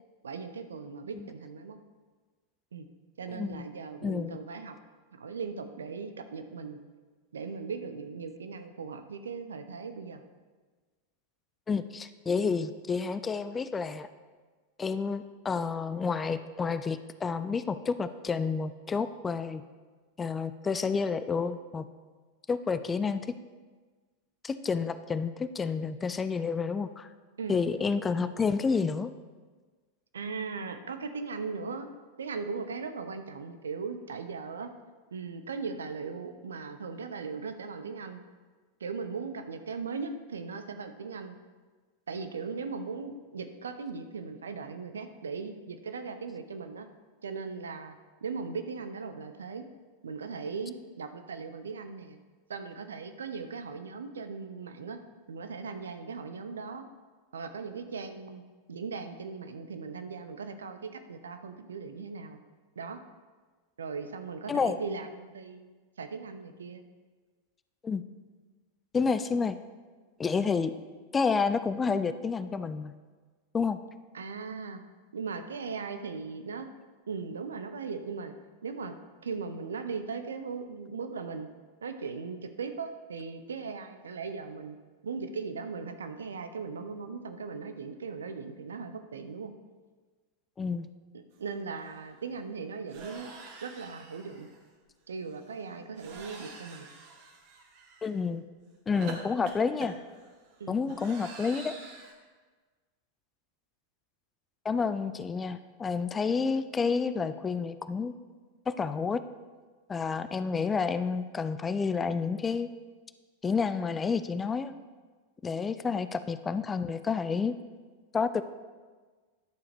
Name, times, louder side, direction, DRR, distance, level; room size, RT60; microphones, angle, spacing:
voice 1, 0.2-1.8 2.7-2.9 3.2-4.8 5.1-6.8 7.3-10.2 27.4-28.0 30.1-31.9 32.2-34.7 35.1-38.2 38.8-41.3 42.1-46.9 47.2-48.0 48.2-49.7 50.0-52.2 52.5-55.0 55.3-56.8 57.3-58.4 58.7-62.4 62.8-63.0 63.8-65.7 66.0-66.8 74.1-74.8 75.1-76.7 77.1-78.3 78.6-78.9 79.2-81.5 81.8-84.8 85.0-89.5 91.1-93.3 93.6-94.5 95.1-96.9 100.6-100.8 115.9-116.0, right 5 dB, 70° right, 9 dB, 0.6 m, -38 dB
voice 2, 3.3-3.7 4.0-4.4 11.7-14.1 14.8-19.6 20.2-21.8 22.5-23.2 24.4-27.1 27.5-29.1 64.5-64.8 67.8-68.0 68.9-69.6 70.2-70.7 71.1-72.9 73.5-73.8 90.6-90.9 98.0-98.4 98.9-99.9 100.7-101.8 104.6-108.1 108.7-109.2 109.9-112.7 113.4-114.7 115.4-117.5 118.1-118.4, left 5 dB, 15° left, 12 dB, 0.4 m, -29 dB
sound 1, 91.5-91.6 91.8-92.1 92.9-94.6 96.0-98.1 98.9-102.1, right 4 dB, 45° right, 1.3 m, -46 dB
11.5 x 6.9 x 3.4 m, 1.4 s
figure-of-eight pair, 90°, 0 cm